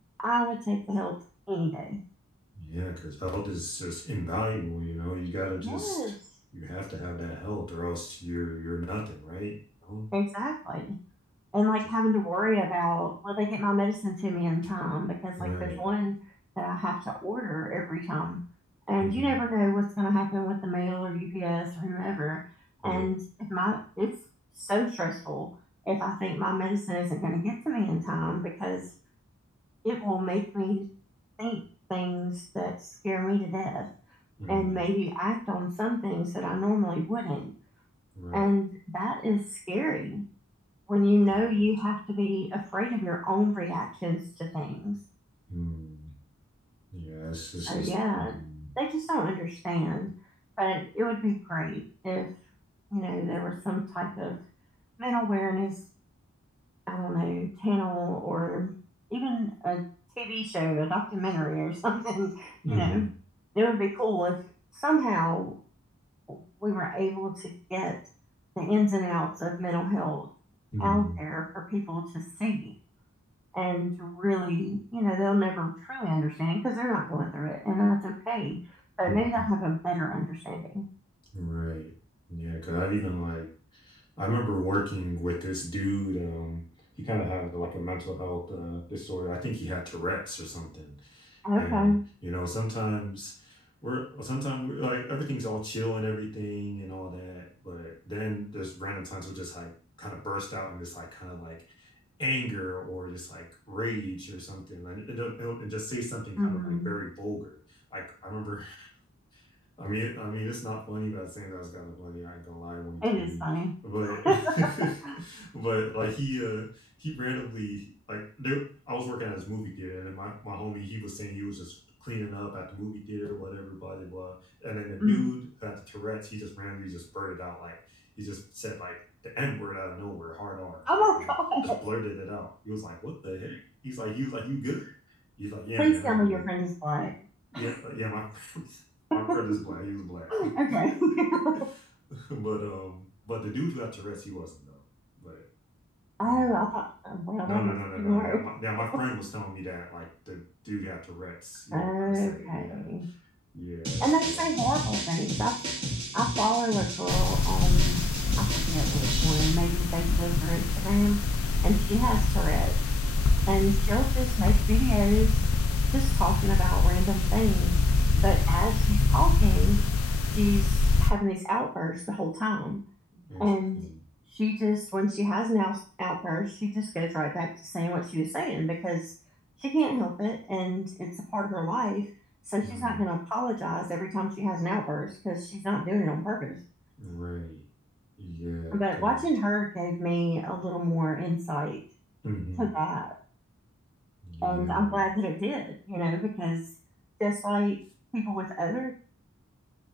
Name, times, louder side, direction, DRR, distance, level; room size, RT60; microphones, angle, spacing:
voice 1, 0.2-1.1 1.5-2.0 5.6-6.1 10.1-11.0 11.5-16.1 16.6-18.4 18.9-22.4 22.8-23.2 23.5-24.1 24.6-25.5 25.9-28.8 29.8-30.9 31.4-31.6 31.9-33.9 34.5-37.5 38.3-38.7 38.9-40.2 40.9-45.0 47.7-48.4 48.8-50.1 50.6-52.3 52.9-54.4 55.0-55.7 56.9-58.7 59.1-59.8 60.2-63.1 63.5-64.4 64.7-65.5 66.3-68.0 68.6-70.3 70.8-72.0 72.4-72.7 73.5-78.6 79.0-80.8 91.4-92.0 106.4-106.9 113.0-113.7 114.1-114.3 115.0-115.1 125.0-125.3 130.9-131.6 135.8-137.1 137.5-137.7 140.3-141.3 146.2-148.4 151.7-153.1 154.0-155.5 156.1-158.0 158.4-161.2 161.6-162.7 163.5-165.4 165.9-167.7 168.2-169.8 170.3-172.8 173.4-173.8 174.3-179.1 179.6-182.0 182.5-186.6 188.7-191.8 192.6-193.1 194.4-196.6 197.2-197.8 198.1-199.0, equal, 5° right, -4 dB, 0.5 m, -28 dB
voice 2, 2.5-6.1 6.5-10.1 15.4-15.8 19.0-19.4 22.8-23.1 34.4-34.8 38.1-38.5 41.3-41.4 45.5-46.1 46.9-47.9 48.1-48.7 62.6-63.1 70.7-71.2 79.1-79.4 81.3-81.9 82.3-86.6 87.0-92.0 92.2-101.9 102.2-108.9 109.8-113.4 113.8-130.9 131.8-133.6 133.8-134.9 135.4-136.4 137.5-138.8 139.1-140.3 140.7-140.8 142.1-144.8 145.2-145.5 146.2-146.6 147.4-153.1 153.5-154.4 161.5-161.8 163.2-163.7 168.0-168.5 173.1-174.0 182.6-183.0 187.0-187.6 188.2-189.2 192.2-192.7 194.2-195.0, equal, 20° left, -3 dB, 1.2 m, -35 dB
sound 1, 153.8-159.6, right 1 dB, 25° right, 0.9 m, -32 dB
sound 2, 157.1-171.1, left 3 dB, 80° left, 0.4 m, -24 dB
6.8 x 2.5 x 2.4 m, 0.39 s
head